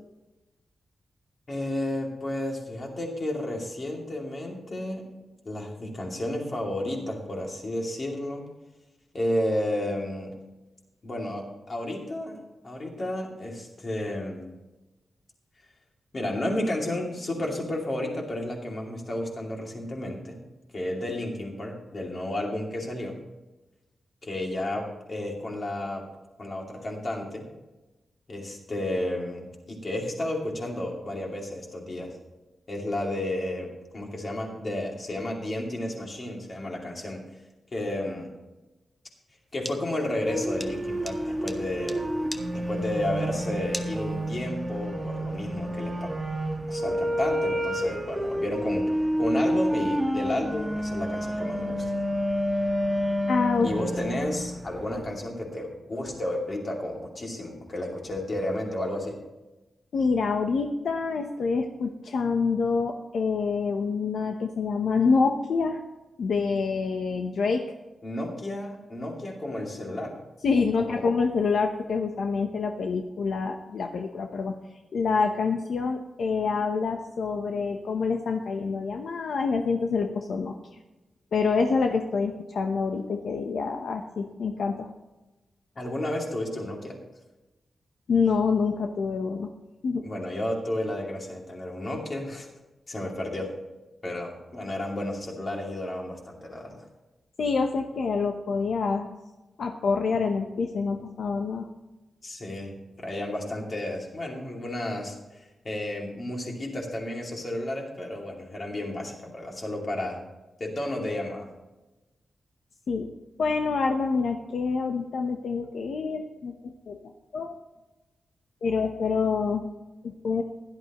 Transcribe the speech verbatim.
Eh, pues fíjate que recientemente las mis canciones favoritas, por así decirlo, eh, bueno, ahorita, ahorita, este, mira, no es mi canción súper, súper favorita, pero es la que más me está gustando recientemente, que es de Linkin Park, del nuevo álbum que salió, que ya eh, con la, con la otra cantante. Este, y que he estado escuchando varias veces estos días. Es la de, ¿cómo es que se llama? De, se llama The Emptiness Machine, se llama la canción. Que, que fue como el regreso de Linkin Park después de, después de haberse ido un tiempo por lo mismo que le pasó al cantante. Entonces, bueno, volvieron con, con un álbum y del álbum esa es la canción que más me gusta. Ah, ¿Y ok. vos tenés alguna canción que te guste o ahorita como muchísimo, que la escuches diariamente o algo así? Mira, ahorita estoy escuchando eh, una que se llama Nokia de Drake. Nokia, Nokia como el celular. Sí, Nokia como el celular, porque justamente la película, la película, perdón, la canción eh, habla sobre cómo le están cayendo llamadas y así entonces le puso Nokia. Pero esa es la que estoy escuchando ahorita y que diría, ah, sí, me encanta. ¿Alguna vez tuviste un Nokia? No, nunca tuve uno. Bueno, yo tuve la desgracia de tener un Nokia, se me perdió, pero bueno, eran buenos celulares y duraban bastante, la verdad. Sí, yo sé que lo podías aporrear en el piso y no pasaba nada. Sí, traían bastantes, bueno, algunas eh, musiquitas también esos celulares, pero bueno, eran bien básicas, ¿verdad? Solo para de tono de llamada. Sí. Bueno, Arda, mira que ahorita me tengo que ir, no sé qué pasó, pero espero después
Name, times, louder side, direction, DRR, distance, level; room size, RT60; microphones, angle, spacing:
voice 1, 1.5-5.0 5.4-8.4 9.1-10.3 11.0-14.5 16.1-20.4 20.7-23.2 24.2-26.0 26.4-27.5 28.3-32.1 32.7-37.2 37.7-38.3 39.5-42.1 42.5-46.0 46.7-48.8 49.2-51.9 53.6-59.2 68.0-70.2 70.9-71.1 85.8-87.0 90.0-92.5 92.9-93.5 94.0-96.9 102.2-102.7 103.0-110.2 110.6-111.5, left 1 dB, 35° left, 0 dB, 2.6 m, -32 dB
drum sticks unprocessed, 39.5-44.4, left 1 dB, 10° left, 0.8 m, -40 dB
sound 1, 40.3-55.0, equal, 10° right, 1.3 m, -29 dB
voice 2, 53.3-53.7 59.9-65.8 66.2-67.6 70.4-74.6 74.9-80.5 81.3-84.9 88.1-89.5 89.8-90.1 97.4-99.1 99.6-101.7 112.9-113.1 113.4-117.0 117.3-117.5 118.6-119.7 120.0-120.4, left 4 dB, 65° left, 4 dB, 0.9 m, -26 dB
16.5 x 11.5 x 3.0 m, 1.1 s
wide cardioid pair, 175°, 0 cm